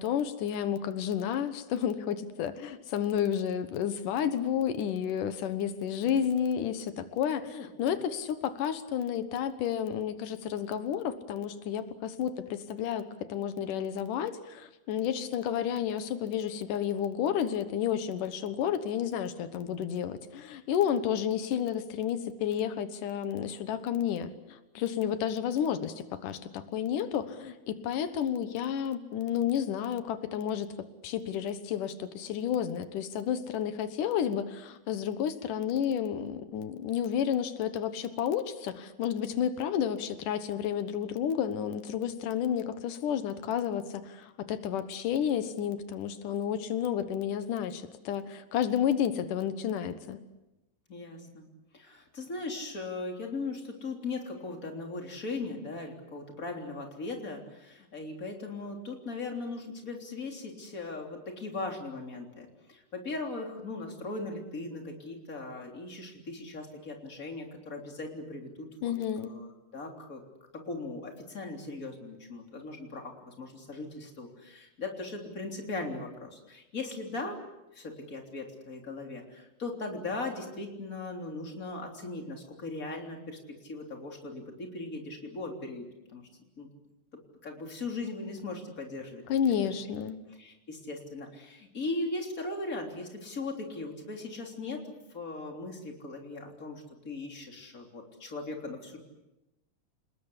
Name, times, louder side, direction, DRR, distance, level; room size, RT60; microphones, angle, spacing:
voice 1, 0.0-30.7 31.0-50.2 68.8-69.4 89.3-90.2, left 9 dB, 90° left, 10 dB, 2.9 m, -31 dB
voice 2, 50.9-51.5 51.7-68.9 69.2-70.2 70.6-77.4 77.7-86.3 86.6-86.7 87.4-89.2 89.6-89.7 90.4-99.0, left 3 dB, 25° left, 2 dB, 3.7 m, -39 dB
29.0 x 20.0 x 8.3 m, 0.96 s
omnidirectional pair, 3.6 m